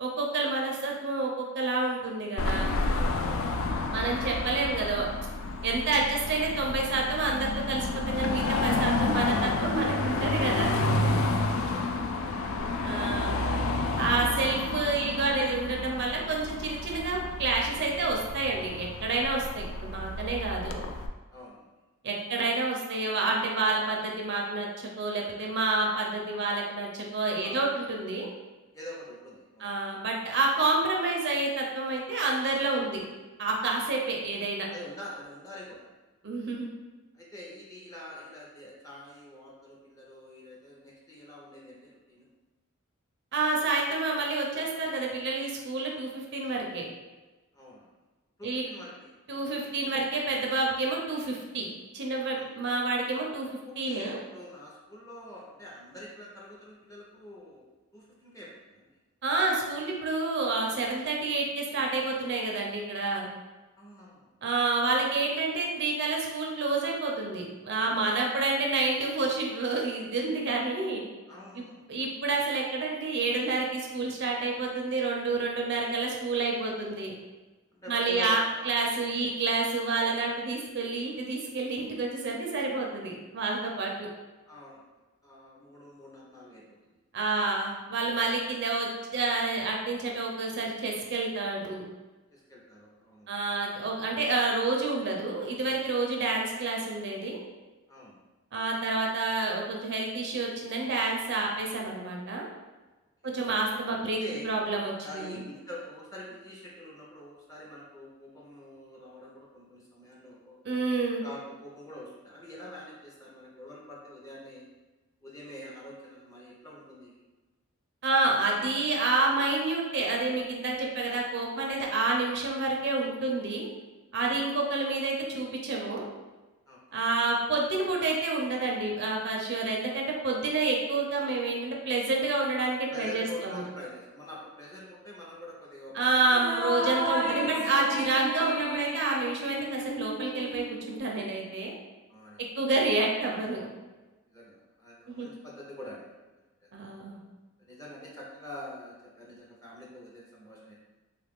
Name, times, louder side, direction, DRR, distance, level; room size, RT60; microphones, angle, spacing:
voice 1, 0.0-2.7 3.9-5.1 5.6-10.7 12.8-13.5 14.0-20.8 22.0-28.3 29.6-33.0 33.4-34.7 36.2-36.7 43.3-46.9 48.4-48.6 49.3-51.7 51.9-53.5 53.8-54.2 59.2-63.3 64.4-71.0 71.6-71.7 71.9-77.1 77.9-84.1 87.1-91.8 93.3-97.4 98.5-102.5 103.2-104.2 104.4-105.4 110.6-111.2 118.0-123.7 124.1-126.1 126.9-133.6 135.9-141.7 142.6-143.7 145.1-145.3 146.7-147.2, right 3 dB, 55° right, 0 dB, 0.5 m, -29 dB
Car passing by / Traffic noise roadway noise / Engine, 2.4-21.1, left 2 dB, 65° left, 0.3 m, -30 dB
voice 2, 2.7-3.6 10.6-12.6 21.3-21.7 27.4-27.6 28.7-29.7 34.7-35.9 37.1-42.3 47.5-47.9 48.4-50.0 52.2-52.5 53.6-57.6 57.9-59.0 63.8-64.3 71.3-72.0 77.7-78.7 79.0-79.3 84.4-84.8 85.2-87.0 92.3-93.3 97.9-98.2 103.2-103.6 104.0-104.5 105.0-110.6 111.2-114.7 115.2-117.2 124.2-124.4 126.7-126.8 127.2-127.3 132.9-137.5 142.1-142.4 144.3-146.0 146.6-146.7 147.6-150.7, left 1 dB, 15° left, -4 dB, 0.6 m, -46 dB
sound 1, 136.3-141.0, right 1 dB, 85° left, 1.0 m, -33 dB
3.2 x 2.4 x 3.5 m, 1.2 s
head